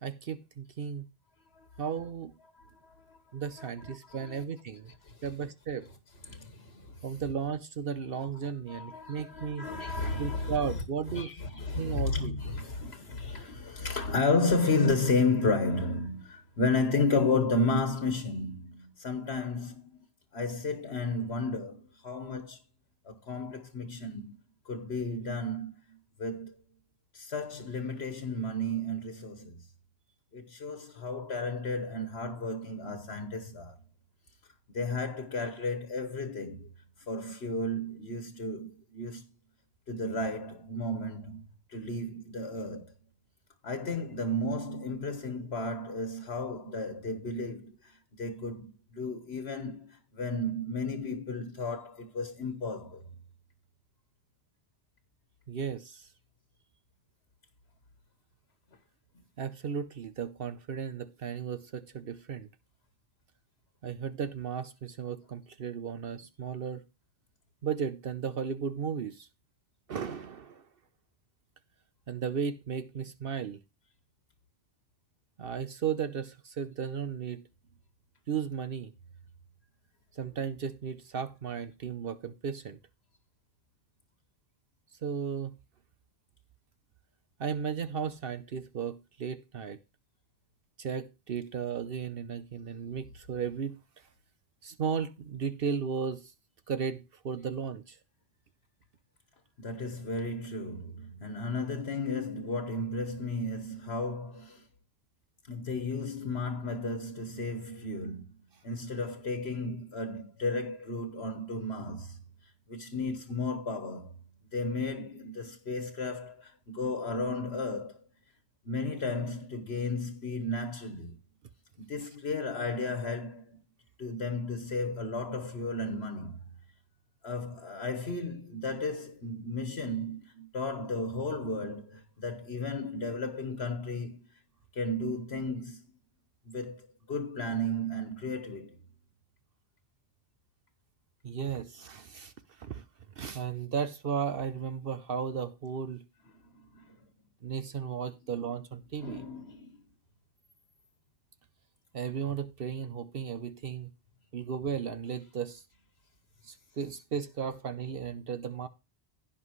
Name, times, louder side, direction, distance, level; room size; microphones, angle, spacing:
voice 1, 0.0-1.1 1.8-2.3 3.3-4.9 5.2-5.9 7.0-9.7 10.2-11.4 11.8-12.3 55.5-56.1 59.4-62.5 63.8-66.8 67.6-69.3 69.9-70.7 72.1-73.6 75.4-77.5 78.3-78.9 80.1-82.8 85.0-85.5 87.4-89.8 90.8-93.8 94.6-96.3 96.7-98.0 141.2-142.8 143.2-146.0 147.4-149.2 151.9-153.9 154.3-155.6 156.4-158.7, right 7 dB, 65° right, 0.9 m, -35 dB
voice 2, 2.6-3.2 3.6-4.4 5.0-5.3 6.3-6.9 8.7-10.8 11.1-19.9 20.3-22.6 23.0-24.3 24.6-26.5 27.1-29.6 30.3-33.8 34.7-36.7 37.1-39.2 39.9-42.9 43.6-53.0 99.6-104.6 105.5-108.3 108.6-112.2 112.7-114.1 114.5-118.0 118.6-121.2 121.8-123.6 124.0-126.4 127.2-134.2 134.7-135.8 136.4-138.8 146.5-146.9 149.0-149.8, left 2 dB, 90° left, 1.7 m, -33 dB
16.0 x 5.8 x 3.1 m
omnidirectional pair, 1.0 m